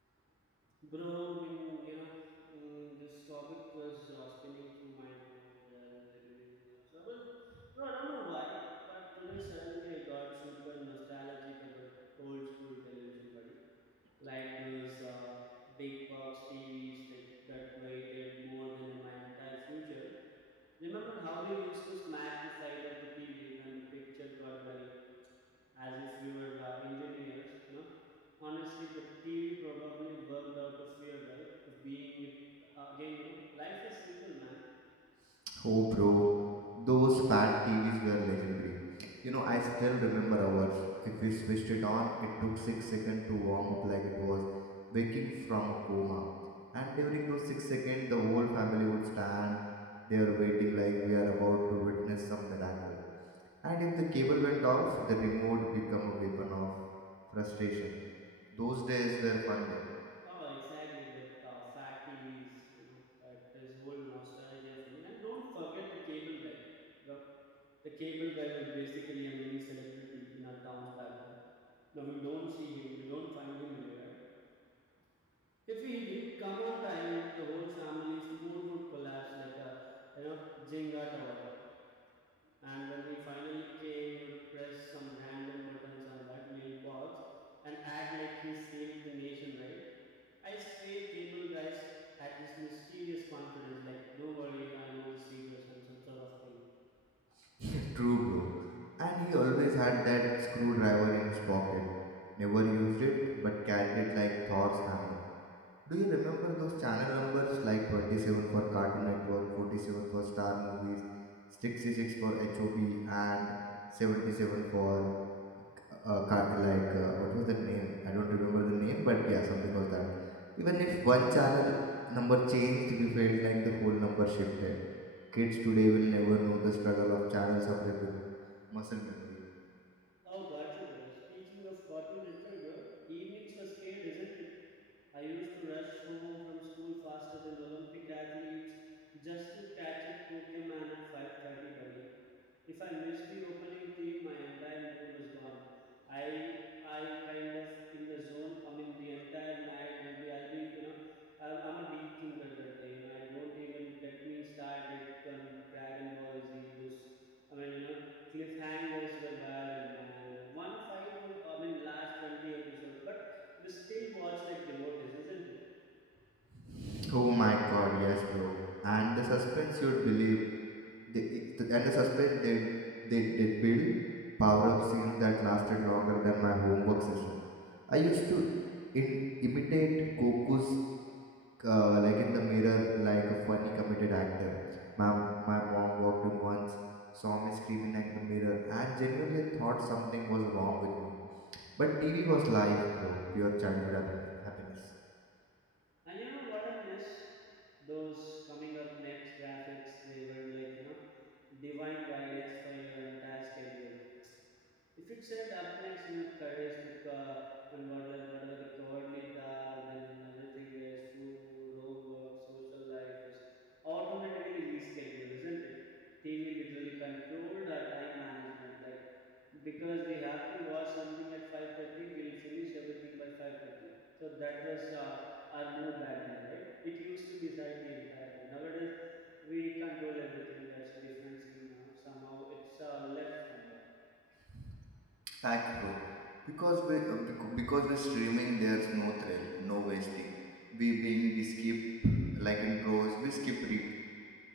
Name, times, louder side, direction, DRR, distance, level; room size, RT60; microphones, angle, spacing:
voice 1, 0.8-2.1 2.5-7.2 7.7-11.9 12.2-13.5 14.2-15.3 15.7-20.1 20.8-24.9 25.7-27.9 28.4-32.3 32.7-34.6 60.2-66.6 67.0-67.2 67.8-71.3 71.9-74.1 75.7-79.7 80.1-81.4 82.6-87.1 87.6-89.8 90.4-91.8 92.2-96.6 130.2-134.5 135.1-138.6 139.1-142.0 142.7-145.6 146.1-151.0 151.4-157.0 157.5-158.0 158.3-163.2 163.6-165.5 196.0-197.2 197.8-201.0 201.5-203.9 205.0-207.4 207.7-213.4 213.8-215.7 216.2-219.0 219.5-223.9 224.2-225.2 225.5-228.9 229.4-233.8, right 1 dB, 45° right, -8 dB, 1.2 m, -45 dB
voice 2, 35.6-36.3 36.8-38.8 39.2-40.8 41.0-42.1 42.4-44.4 44.9-46.2 46.7-49.6 50.1-53.0 53.6-56.7 57.3-58.0 58.5-59.8 97.6-98.5 99.0-100.3 100.5-101.8 102.4-105.1 105.9-111.0 111.6-113.5 113.9-115.1 115.9-120.0 120.6-121.7 122.1-124.7 125.3-128.2 128.7-129.4 166.7-168.6 168.8-170.4 171.1-172.7 173.0-173.9 174.4-177.4 177.9-178.5 178.9-180.8 181.6-184.6 185.0-186.6 187.2-191.2 191.8-194.7 234.5-234.7 235.4-236.0 236.6-240.3 240.7-241.8 242.0-243.9, right 1 dB, 85° right, 0 dB, 0.9 m, -32 dB
13.0 x 7.3 x 2.8 m, 2.5 s
head